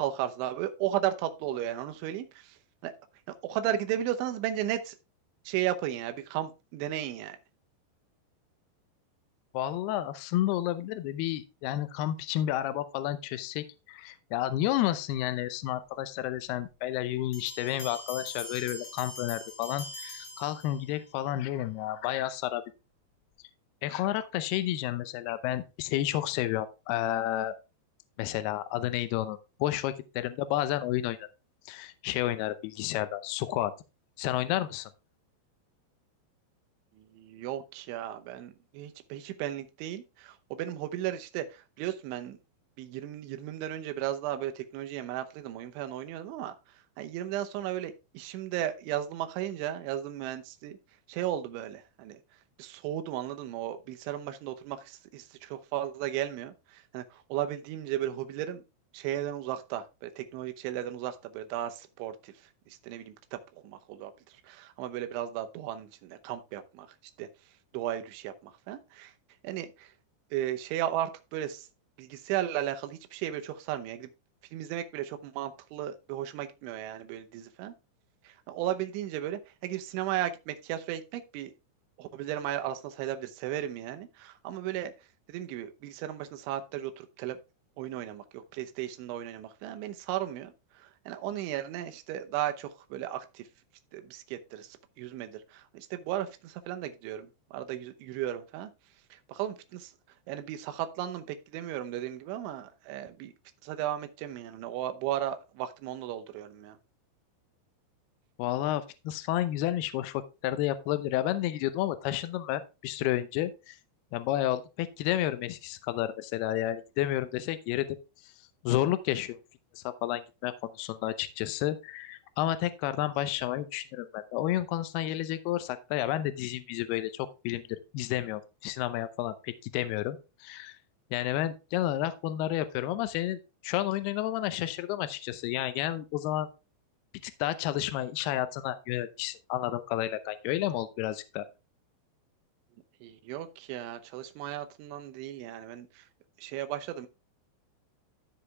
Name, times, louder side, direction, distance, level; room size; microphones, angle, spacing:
voice 1, 0.0-2.6 2.8-2.9 3.3-4.9 5.5-7.4 37.0-42.4 42.8-46.6 47.0-50.8 51.1-52.2 52.6-58.6 58.9-62.3 62.7-66.9 67.2-67.3 67.7-69.1 69.4-69.9 70.3-71.7 72.0-74.1 74.5-77.7 78.2-81.5 82.0-84.9 85.3-87.4 87.8-93.4 93.9-98.7 99.1-99.9 100.3-103.3 103.6-106.8 143.0-146.0 146.4-147.1, right 12 dB, 80° right, 3.2 m, -35 dB
voice 2, 9.5-22.6 23.8-27.5 28.2-31.3 31.7-33.7 34.2-34.9 108.4-113.8 114.1-117.9 118.6-119.4 119.7-130.8 131.1-136.5 137.2-141.5, left 13 dB, 85° left, 2.3 m, -31 dB
Bell, 17.3-21.1, left 2 dB, 40° left, 3.3 m, -43 dB
13.5 x 5.0 x 3.3 m
omnidirectional pair, 5.6 m